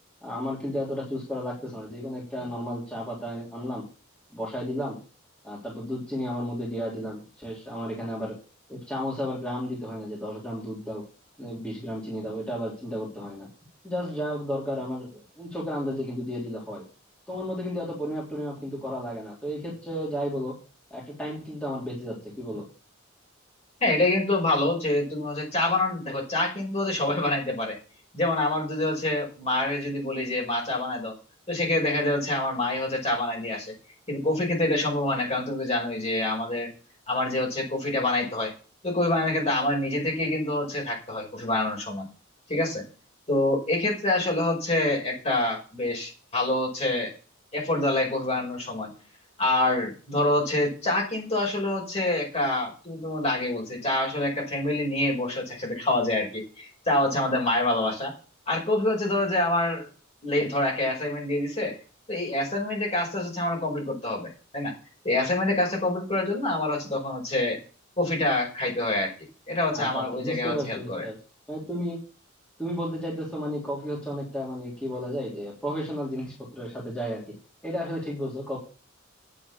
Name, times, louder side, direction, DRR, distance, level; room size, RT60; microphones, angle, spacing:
voice 1, 0.2-3.8 4.3-5.0 5.4-8.4 8.7-11.0 11.4-13.5 13.8-16.8 17.3-20.5 20.9-22.6 69.7-71.2 71.5-72.0 72.6-77.2 77.6-78.6, equal, 5° left, -5 dB, 3.4 m, -33 dB
voice 2, 23.8-27.8 28.1-31.1 31.5-33.8 34.1-36.7 37.1-38.5 38.8-42.1 42.5-42.8 43.3-47.1 47.5-48.9 49.4-58.1 58.5-59.9 60.2-61.8 62.1-64.7 65.0-67.6 68.0-69.1 69.5-71.0, left 2 dB, 30° left, -1 dB, 5.4 m, -26 dB
9.6 x 7.3 x 7.3 m, 0.36 s
head